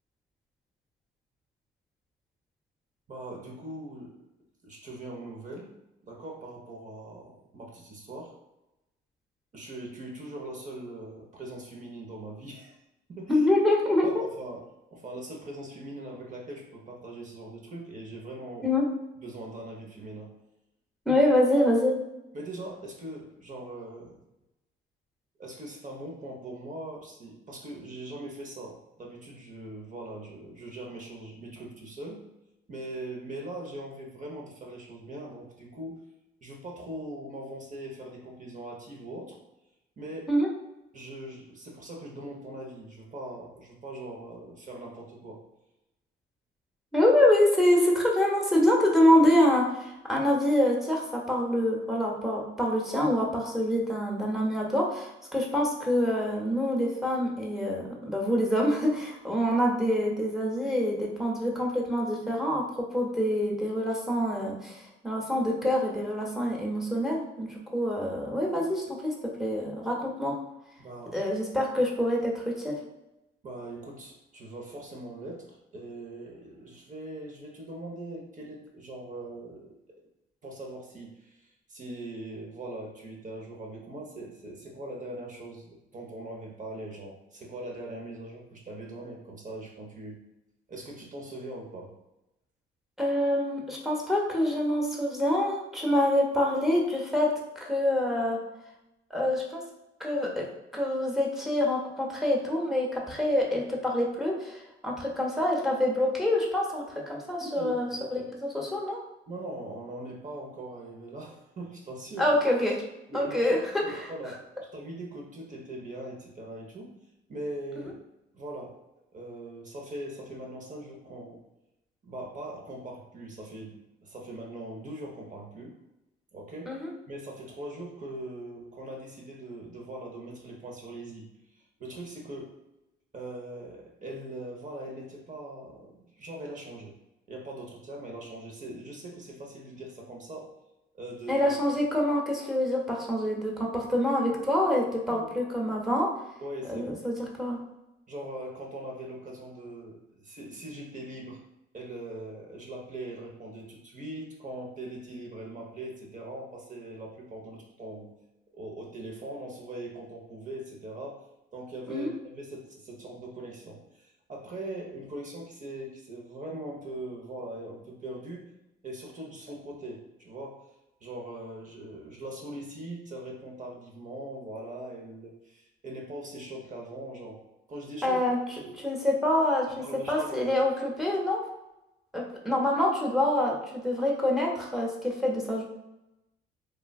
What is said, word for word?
Bah, du coup, je te viens aux nouvelles, d'accord, par rapport à ma petite histoire. Je suis, tu es toujours la seule euh, présence féminine dans ma vie. Enfin, enfin, la seule présence féminine avec laquelle je peux partager ce genre de trucs et j'ai vraiment Mhm. besoin d'un avis féminin. Oui, vas-y, vas-y. Mais déjà, est-ce que, genre, euh, est-ce que c'est un bon point pour moi? si- Parce que j'ai jamais fait ça. D'habitude, je, voilà, je, je gère mes choses, mes trucs tout seul. Mais, mais là, j'ai envie vraiment de faire les choses bien. Donc, du coup, je veux pas trop m'avancer et faire des conclusions hâtives ou autres. Mais Mhm. je, je- c'est pour ça que je demande ton avis. Je veux pas, je veux pas genre, euh, faire n'importe quoi. Oui, oui, oui, c'est c'est très bien, non, c'est bien de demander un, un avis euh, tierce à part le, voilà, par, par le tien ou à part celui d'un d'un ami à toi. Parce que je pense que euh, nous, les femmes, et euh, bah, vous, les hommes, on a des, des avis et des points de vue complètement différents à propos des, des relations, euh, des relations de cœur et des relations é- émotionnelles. Du coup, euh, oui, vas-y, je t'en prie, s'il te plaît, euh, raconte-moi. Bah, Euh, ok. j'espère que je pourrai t'être utile. Bah, écoute, tu vas forcément l'être. Et je vais, je vais te demander quel est, genre, euh, pour savoir si, si, voilà, tu étais à jour avec moi, c'est, c'est, c'est quoi la dernière chose dont on avait parlé, genre, c'est quoi la dernière mise à jour que je t'avais donnée? Comme ça, je continue. Est-ce que tu t'en souviens ou pas? Euh, je pense pas que je m'en souviens. Tu m'avais parlé du fait que euh, euh, je pense que, que vous étiez rencontrés et tout, mais qu'après elle te parlait plus. Un truc comme ça, elle t'avait bloqué, je pense, un truc comme ça sur, euh, sur les réseaux sociaux, non? Non, non, on n'en est pas encore arrivé là, je t'assure. Ah, ok, ok. Le, Ok. le truc, c'est que, voilà, je t'avais dit que tout était bien, et cetera et tout, Mhm. mais voilà, euh, ça fait, ça fait maintenant cinq jours qu'on, bah, pas qu'on parle plus, ça fait, ça fait maintenant douze jours qu'on parle plus, ok? Mhm. Mais ça fait trois jours que, qu'on a décidé de, de, voilà, de mettre les points sur les i. Le truc, c'est que, euh, elle, euh, voilà, elle n'était pas, genre, elle a changé. Il n'y a pas d'autre terme, elle a changé. C'est- Je sais que c'est facile de dire ça comme ça, euh, Elle a de, changé comment? Qu'est-ce que tu veux dire par changer de comportement avec toi? Elle te parle plus comme avant? ouais, c'est, Euh, ça veut dire quoi? genre, euh, quand on avait l'occasion de... Si, si j'étais libre, elle, euh, je l'appelais, elle répondait tout de suite. Quand elle était libre, elle m'appelait, et cetera. On passait la plupart de notre temps au, au téléphone, on se voyait quand on pouvait, et cetera. Donc, il y avait, Mhm. il y avait cette, cette sorte de connexion. Après, une connexion qui s'est, qui s'est vraiment un peu, voilà, un peu perdue, et surtout de son côté, tu vois. Genre, euh, je, je la sollicite, elle répond tardivement, voilà, elle, elle n'est pas aussi chaude qu'avant, genre. Quand je dis chaude, Euh, tu, tu ne sais pas, je tu ne parle sais de pas si elle est chaleur. occupée, non? Euh, Normalement, tu dois, tu devrais connaître euh, ce qu'elle fait de sa journée.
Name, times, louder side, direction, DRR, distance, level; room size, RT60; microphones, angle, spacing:
voice 1, 3.1-4.1 4.6-5.7 6.0-8.4 9.5-12.8 13.1-13.5 14.0-14.6 14.9-18.7 19.2-20.3 22.3-24.2 25.4-32.2 32.7-36.0 36.4-39.4 40.0-40.3 40.9-45.4 70.8-71.2 73.4-80.0 80.4-90.2 90.7-91.9 107.4-108.3 109.3-112.3 113.1-113.6 113.8-116.9 117.3-118.0 118.3-118.8 119.1-121.4 122.0-125.8 126.3-131.3 131.8-132.5 133.1-136.9 137.3-140.5 140.9-141.5 145.1-145.3 146.4-147.2 148.1-151.4 151.7-158.1 158.5-161.2 161.5-168.5 168.8-170.7 171.0-177.4 177.7-178.2 178.5-178.8 179.8-180.5, right 1 dB, 40° right, -1 dB, 0.7 m, -41 dB
voice 2, 13.3-14.2 18.6-18.9 21.1-21.9 40.3-40.5 46.9-70.3 71.1-72.8 93.0-97.3 97.6-98.4 99.1-99.6 100.0-100.4 100.7-109.0 112.2-112.8 113.1-114.1 126.7-126.9 141.3-146.1 146.7-147.6 161.9-162.1 178.0-178.4 178.8-181.4 182.1-183.5 183.8-185.6, left 1 dB, ahead, -3 dB, 0.8 m, -26 dB
3.3 x 2.3 x 2.3 m, 0.92 s
cardioid pair, 90°, 20 cm